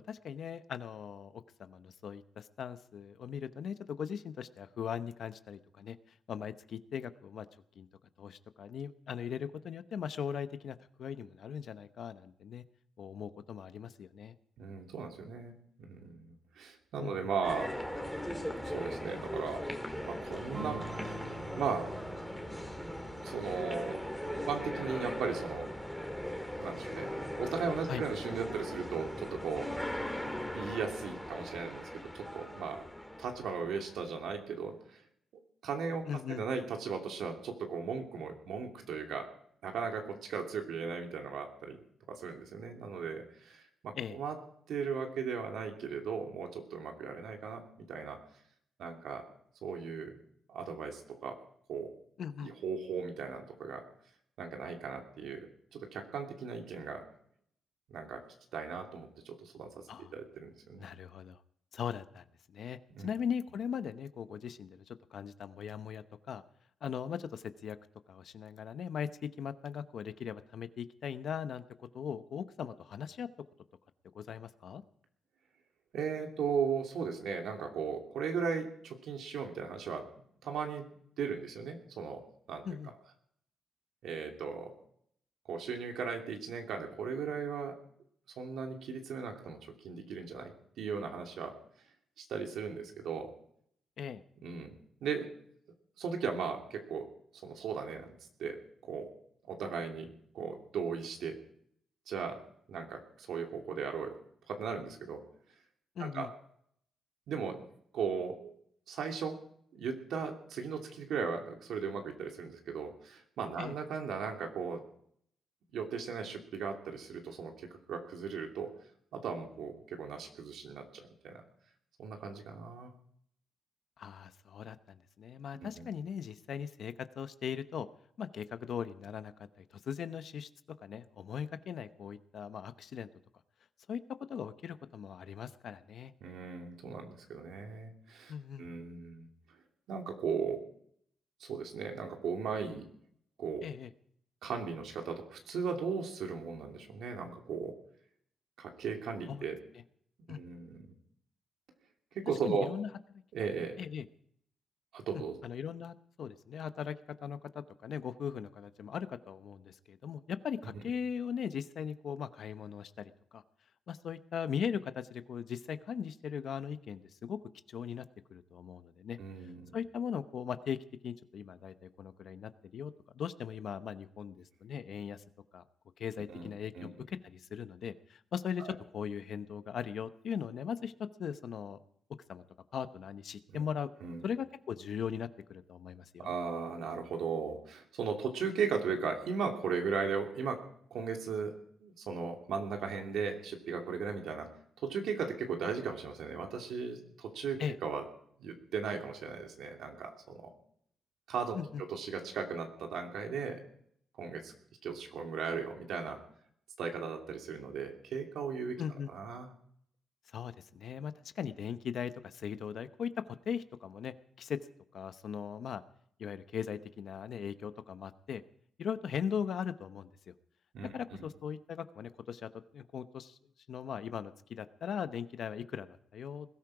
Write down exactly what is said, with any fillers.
確かにね、あの、奥様のそういったスタンスを見るとね、ちょっとご自身としては不安に感じたりとかね、まあ、毎月一定額を、ま、貯金とか投資とかに、あの、入れることによって、まあ、将来的な蓄えにもなるんじゃないかなんてね、こう思うこともありますよね。うん、そうなんですよね。うん。なので、まあ、そうですね、だから、ま、こんな、まあ、その、一般的にやっぱりその、なんでしょうね、お互い同じはい。くらいの収入だったりすると、ちょっとこう、言いやすいかもしれないんですけど、ちょっと、まあ、立場が上下じゃないけど、金を稼いでうんうん。ない立場としては、ちょっとこう文句も文句というか、なかなかこっちから強く言えないみたいなのがあったりとかするんですよね。なので、ま、ええ。困ってるわけではないけれど、もうちょっとうまくやれないかなみたいな、なんかそういうアドバイスとか、こう、いうんうん。方法みたいなんとかが、なんかないかなっていう、ちょっと客観的な意見が、なんか聞きたいなと思ってちょっと相談させていあ、ただいてるんですよね。なるほど。そうだったんですね。うん。ちなみにこれまでね、こうご自身でのちょっと感じたモヤモヤとか、あの、ま、ちょっと節約とかをしながらね、毎月決まった額をできれば貯めていきたいんだなんてことを、こう奥様と話し合ったこととかってございますか？えっと、そうですね、なんかこう、これぐらい貯金しようみたいな話はたまに出るんですよね。その、なんうんうん。ていうか、えっと、こう収入からいっていちねんかんでこれぐらいはそんなに切り詰めなくても貯金できるんじゃないっていうような話はしたりするんですけど、ええ。うん。で、その時はまあ結構、その、そうだねなんつって、こう、お互いにこう同意して、じゃあ、なんかそういう方向でやろうよとかってなるんですけど、うんうん。なんか、でも、こう、最初言った次の月ぐらいはそれでうまくいったりするんですけど、まあ、ええ。なんだかんだなんかこう、予定してない出費があったりすると、その計画が崩れると、あとはもうこう、結構なし崩しになっちゃうみたいな、そんな感じかな。ああ、そうだったんですね。まあうん。確かにね、実際に生活をしていると、まあ計画通りにならなかったり、突然の支出とかね、思いがけないこういったまあアクシデントとか、そういったことが起きることもありますからね。うーん、そうなんですけどね。うーうんうん。ん。なんかこう、そうですね、なんかこう、うまい、こう、ええええ。管理の仕方とか、普通はどうするもんなんでしょうね。なんかこう、家計管理って、そうですね。うーうん。ん、結構確かにいろんその、な働きええ方ええええ。あ、どううん、ぞどうぞ。あのいろんな、そうですね、働き方の方とかね、ご夫婦の形もあるかとは思うんですけれども、やっぱり家うん。計をね、実際にこう、まあ買い物をしたりとか、まあそういった見える形でこう実際管理している側の意見ってすごく貴重になってくると思うのでね、うーん。そういったものをこう、まあ定期的にちょっと今だいたいこのくらいになってるよとか、どうしても今、まあ日本ですとね、円安とか、こう経済的なうん影響をうん。受けたりするので、まあそれでちょっとこういう変動があるよっていうのをね、まず一つその奥様とかパートナーに知ってもらう。うん。それが結構重要になってくると思いますよ。ああ、なるほど。その途中経過というか、今これぐらいで、今今月、その真ん中辺で出費がこれぐらいみたいな、途中経過って結構大事かもしれませんね。私、途中ええ。経過は言ってないかもしれないですね。なんかその、カードの引きうんうん。落としが近くなった段階で、今月引き落としこれぐらいあるよみたいな伝え方だったりするので、経過を言うべきなのうんうん。かな。そうですね。まあ、確かに電気代とか水道代、こういった固定費とかもね、季節とか、その、まあ、いわゆる経済的なね、影響とかもあって、いろいろと変動があると思うんですよ。うんだからこそうん。そういった額もね、今年あと、ね今年のまあ今の月だったら電気代はいくらだったよ。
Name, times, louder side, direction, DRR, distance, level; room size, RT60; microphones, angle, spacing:
voice 1, 0.0-6.0 6.3-7.5 7.7-7.9 8.2-12.6 13.0-14.4 17.0-17.2 27.9-28.0 36.1-36.4 43.9-44.2 52.2-52.5 59.9-60.1 60.8-61.4 61.7-66.4 66.8-67.8 68.1-71.6 71.9-73.3 74.1-74.8 82.6-82.9 94.0-94.2 106.0-106.3 113.6-113.7 124.0-127.9 128.2-129.3 129.6-130.5 130.8-133.1 133.9-134.0 134.3-136.1 138.3-138.7 143.6-143.9 149.3-149.4 150.3-150.4 152.4-152.9 153.8-154.1 155.1-156.9 157.2-163.4 163.9-167.4 167.7-169.2 169.7-170.8 171.0-175.2 175.5-175.6 176.0-180.9 181.2-181.8 182.3-182.4 182.7-183.9 184.2-186.3 197.6-197.8 201.5-201.8 208.8-209.1 210.3-214.6 214.9-215.8 216.2-218.4 218.8-220.3 220.9-223.4 223.7-226.5, left 7 dB, 65° left, 11 dB, 0.9 m, -39 dB
voice 2, 14.6-16.3 16.6-17.7 18.6-19.6 20.0-21.2 21.6-21.9 23.2-24.0 24.5-25.7 26.5-29.7 30.5-32.8 33.2-35.0 35.6-36.0 36.3-39.3 39.6-44.4 44.7-48.2 48.8-49.2 49.6-50.2 50.5-51.4 51.7-51.9 52.4-53.8 54.4-55.5 55.7-57.0 57.9-58.2 58.5-60.8 62.9-63.1 75.9-80.0 80.4-82.2 82.5-82.6 84.0-84.7 85.5-87.8 88.4-89.6 89.8-91.6 92.2-93.3 94.4-94.7 95.0-95.3 96.0-97.1 97.4-98.1 98.4-99.1 99.5-101.4 102.1-102.4 102.7-104.2 104.5-105.2 106.0-106.3 107.3-107.6 107.9-108.5 108.9-109.4 109.7-114.8 115.7-118.7 119.1-121.4 122.0-122.9 125.5-125.9 136.2-138.3 138.6-139.3 139.9-140.6 141.4-142.9 143.4-143.6 144.4-147.8 148.6-149.6 150.4-150.9 152.1-152.7 153.3-153.8 154.9-155.4 160.6-160.8 169.2-169.8 176.3-176.5 176.7-176.9 178.6-178.7 183.5-183.6 184.0-184.2 186.2-190.6 190.9-191.5 191.8-194.5 194.8-197.6 197.8-198.0 198.4-200.5 201.3-203.6 204.2-204.5 204.8-206.2 206.8-208.8 209.1-209.5 220.7-220.9, right 6 dB, 85° right, 3 dB, 2.8 m, -37 dB
sound 1, 17.4-34.0, equal, ahead, 2.0 m, -39 dB
sound 2, 20.5-25.4, right 2 dB, 40° right, 6.7 m, -46 dB
21.0 x 13.0 x 4.9 m, 0.65 s
cardioid pair, 110°, 0 cm